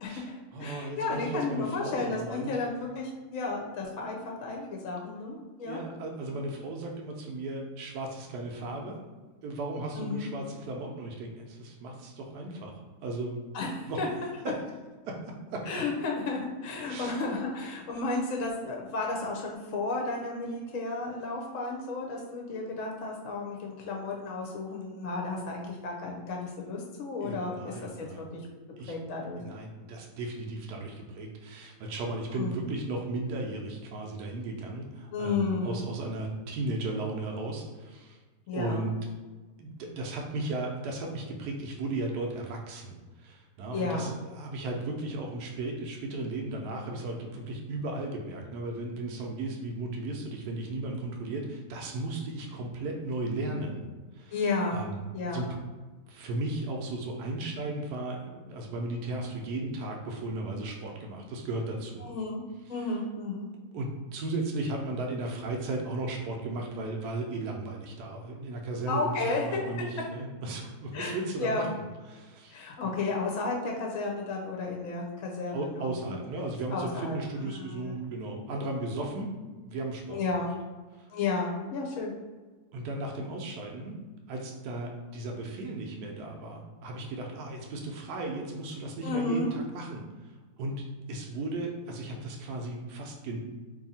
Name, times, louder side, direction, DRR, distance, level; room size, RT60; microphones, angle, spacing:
voice 1, 0.0-5.8 6.3-6.4 10.0-10.3 13.5-14.1 15.7-28.4 28.9-29.4 32.3-32.6 35.1-35.9 38.5-38.9 43.7-44.1 54.3-54.8 55.1-55.5 62.0-62.4 62.7-63.5 68.9-69.7 70.9-71.7 72.5-76.2 76.7-77.2 77.5-78.0 80.1-80.5 81.1-82.1 89.0-89.5, left 3 dB, 65° left, -1 dB, 0.9 m, -33 dB
voice 2, 0.5-2.5 5.7-9.0 9.4-13.3 13.9-14.0 14.4-14.6 15.1-15.7 16.9-17.2 27.2-28.2 28.8-28.9 29.4-38.2 38.5-39.0 39.6-53.8 54.1-54.3 54.7-55.5 56.1-62.1 63.7-72.6 75.5-79.3 79.6-80.4 80.9-81.1 82.7-84.0 84.3-90.0 90.6-93.4, right 2 dB, 80° right, 1 dB, 1.1 m, -35 dB
2.8 x 2.6 x 4.0 m, 1.3 s
omnidirectional pair, 1.7 m